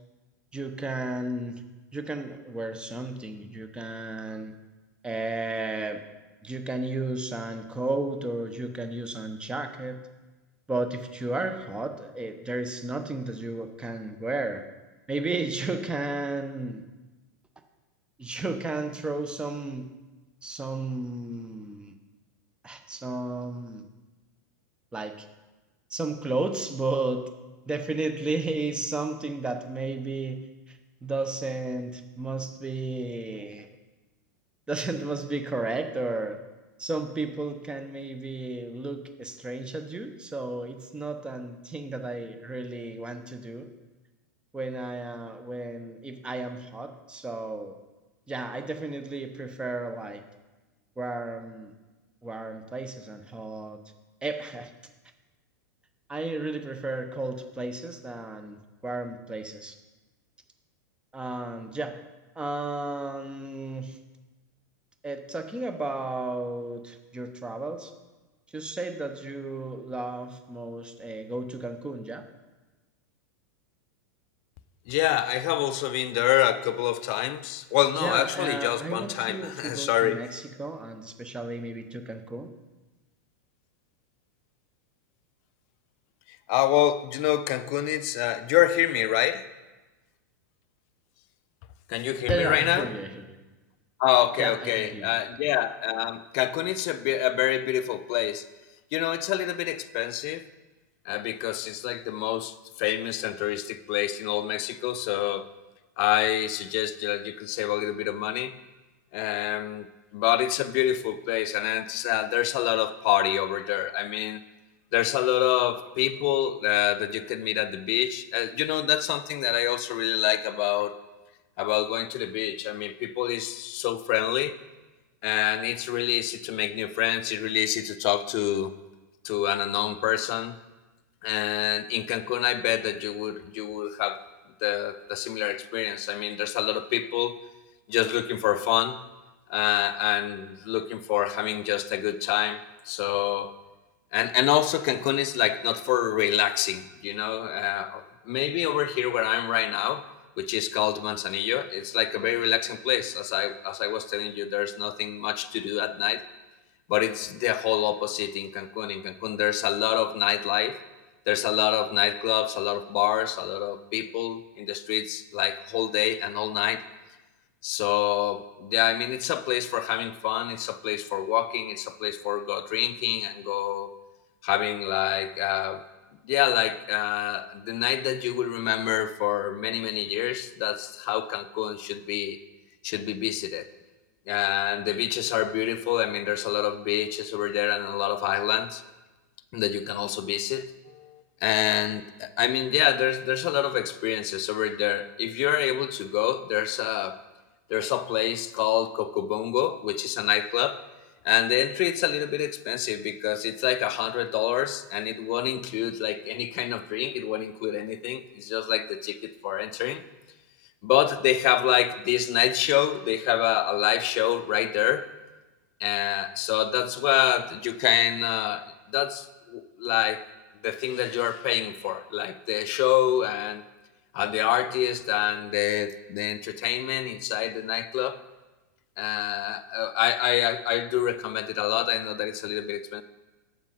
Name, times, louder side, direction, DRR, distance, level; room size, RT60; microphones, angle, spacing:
voice 1, 0.5-1.6 1.9-4.5 5.0-6.0 6.4-10.0 10.7-14.6 15.1-16.8 18.2-19.9 20.4-21.9 22.6-23.8 24.9-25.3 25.9-27.3 27.7-33.7 34.7-36.4 36.8-43.7 44.5-47.8 48.3-50.2 51.0-51.7 52.2-53.8 54.2-54.7 56.1-59.7 61.1-62.0 62.4-64.0 65.0-67.9 68.5-72.2 78.0-82.5 92.3-93.4 94.4-95.2, right 2 dB, 10° right, 8 dB, 0.8 m, -33 dB
voice 2, 74.9-80.3 86.5-89.5 91.9-92.9 94.0-98.4 98.9-100.4 101.1-105.4 106.0-108.6 109.1-109.9 110.1-114.4 114.9-121.0 121.6-124.6 125.2-128.7 129.2-130.6 131.2-134.2 134.6-137.4 137.9-139.1 139.5-143.6 144.1-150.0 150.4-156.2 156.9-160.8 161.3-166.8 167.6-173.9 174.4-175.8 176.2-182.4 182.8-183.7 184.3-188.8 189.5-197.2 197.7-200.8 201.2-210.0 210.8-215.1 215.8-220.2 220.6-223.6 224.1-228.2 229.0-233.0, left 14 dB, 45° left, 15 dB, 0.4 m, -26 dB
7.7 x 7.2 x 5.3 m, 1.2 s
figure-of-eight pair, 95°, 10 cm